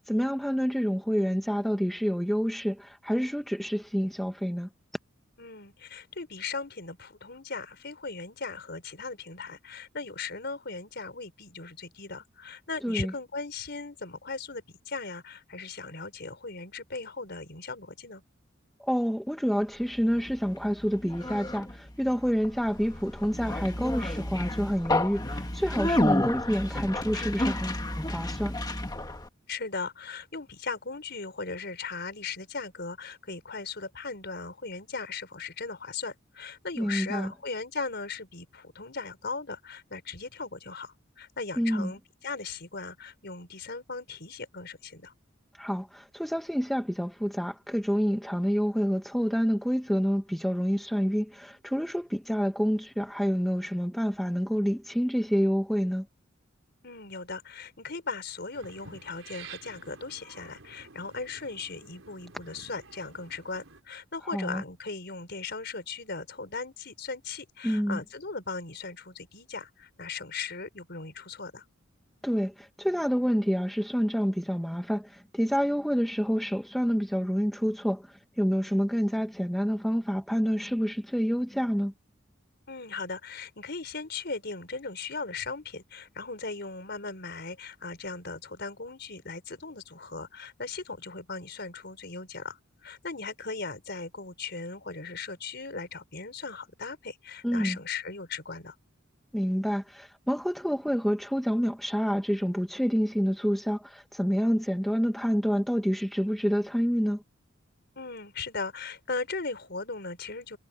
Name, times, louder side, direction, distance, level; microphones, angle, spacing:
voice 1, 0.0-4.7 12.8-13.1 18.8-28.6 36.8-37.3 41.6-41.9 45.5-56.1 64.3-64.6 67.6-68.0 72.2-81.9 97.4-97.8 99.3-107.2, equal, ahead, 0.9 m, -28 dB
voice 2, 5.4-18.2 29.5-45.1 56.8-71.6 82.7-98.7 108.0-110.6, left 4 dB, 55° left, 4.8 m, -38 dB
Conversation, 19.8-29.3, left 1 dB, 20° left, 1.7 m, -31 dB
sound 1, 58.5-63.8, right 5 dB, 75° right, 4.7 m, -50 dB
head